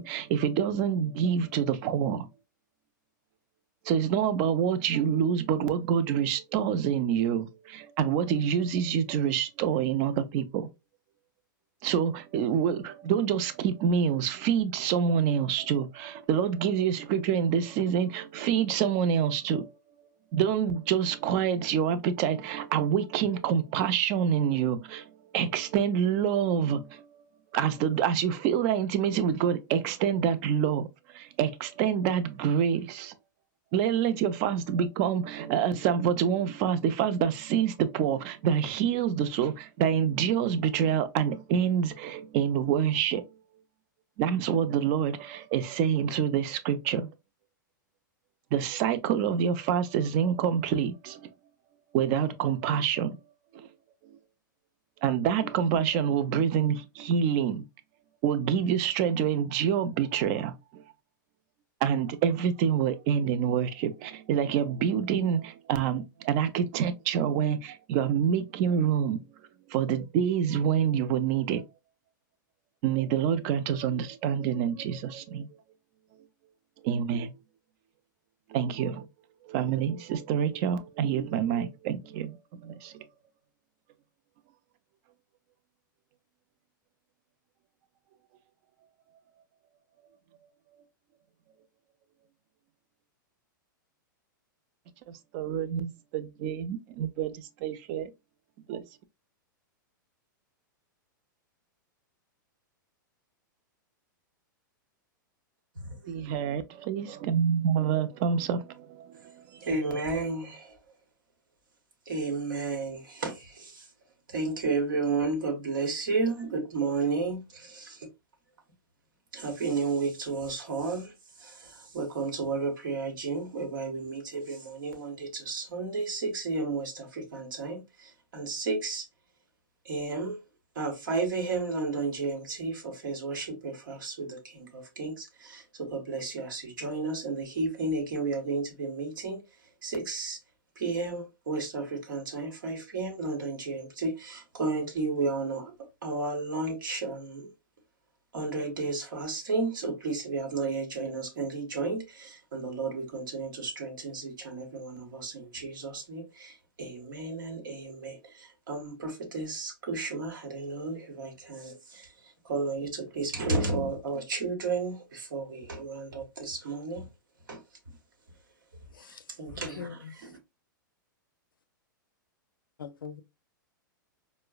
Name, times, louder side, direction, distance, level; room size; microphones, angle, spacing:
voice 1, 0.0-2.3 3.9-10.7 11.8-19.8 20.3-27.2 27.5-33.1 33.7-43.2 44.2-47.1 48.5-51.3 51.9-53.2 53.5-53.7 55.0-57.6 58.2-60.8 61.8-69.2 69.7-71.6 72.8-75.5 76.8-77.4 78.5-79.1 79.4-83.1 95.1-98.1 98.7-98.8 106.1-109.4, right 8 dB, 45° right, 0.5 m, -27 dB
voice 2, 105.7-106.1 109.5-110.8 112.1-113.8 114.3-118.1 119.3-121.1 121.4-129.1 129.8-130.4 130.8-139.4 139.8-140.4 140.8-145.7 146.0-147.5 148.3-162.1 162.4-167.0 167.5-167.6 169.1-170.4, right 3 dB, 75° right, 1.1 m, -33 dB
voice 3, 169.5-170.1 172.8-173.2, left 7 dB, 85° left, 0.4 m, -42 dB
4.5 x 2.1 x 2.2 m
hypercardioid pair, 110°, 11 cm